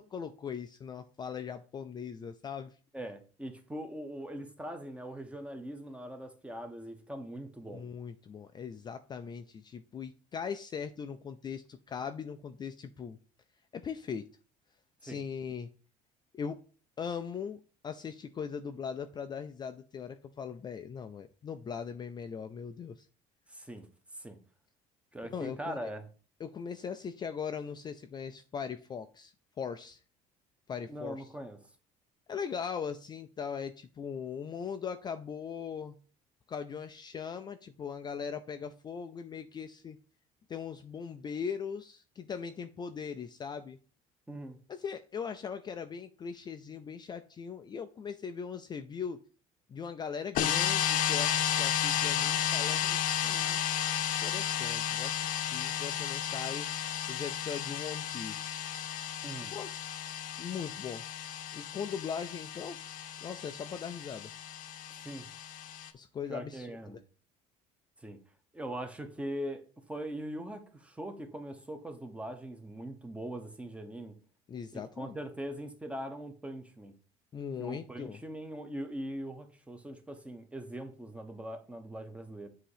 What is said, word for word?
colocou isso numa fala japonesa, sabe? É, e tipo, o, o- eles trazem, né, o regionalismo na hora das piadas e fica muito bom. Muito bom, exatamente. Tipo, e cai certo no contexto, cabe no contexto, tipo, é perfeito. Sim. Sim, eu amo assistir coisa dublada pra dar risada. Tem hora que eu falo, velho, não, é, dublado é bem melhor, meu Deus. Sim, sim. Pior Não, que, eu, cara, come- é. eu comecei a assistir agora, eu não sei se você conhece Firefox, Force, Fire Não, não Force. conheço. É legal, assim, tal. É tipo, o mundo acabou por causa de uma chama. Tipo, a galera pega fogo e meio que esse. Tem uns bombeiros que também tem poderes, sabe? Uhum. Assim, eu achava que era bem clichêzinho, bem chatinho. E eu comecei a ver uns reviews de uma galera grande que, eu, que assiste anime falando. Hum, interessante, vou assistir enquanto não sai os episódios de One Piece. Uhum. Nossa, muito bom. E com dublagem, então, nossa, é só pra dar risada. Sim. As coisas Pior que é. absurdas. Sim. Eu acho que foi Yu Yu Hakusho que começou com as dublagens muito boas, assim, de anime. E que com Exatamente. certeza inspiraram o Punch Man. Que o Punch Muito. Man e, o- e o Yu Yu Hakusho são, tipo assim, exemplos na, dubla, na dublagem brasileira.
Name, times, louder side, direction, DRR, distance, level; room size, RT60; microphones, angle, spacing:
voice 1, 0.0-2.7 7.7-13.2 13.7-14.2 15.0-15.7 16.3-16.6 17.0-17.6 17.8-23.1 25.3-25.9 26.4-30.0 30.7-31.3 32.3-36.0 36.5-40.0 40.5-43.8 44.7-49.2 49.7-53.0 53.2-53.6 54.2-56.7 57.1-58.6 59.5-59.7 60.4-61.0 61.5-62.8 63.2-64.3 65.9-67.0 74.5-75.2 77.3-78.2, left 6 dB, 30° left, 8 dB, 0.4 m, -40 dB
voice 2, 2.9-7.8 15.0-15.2 23.5-23.9 24.1-24.4 25.1-26.1 30.9-31.6 44.3-44.6 59.2-59.5 64.9-65.3 66.3-67.0 68.0-68.2 68.5-74.2 74.7-76.9 77.6-82.5, right 1 dB, 10° right, 6 dB, 0.9 m, -41 dB
sound 1, 50.3-65.9, left 9 dB, 65° left, 0.8 m, -33 dB
7.6 x 2.8 x 4.9 m, 0.39 s
cardioid pair, 115°, 15 cm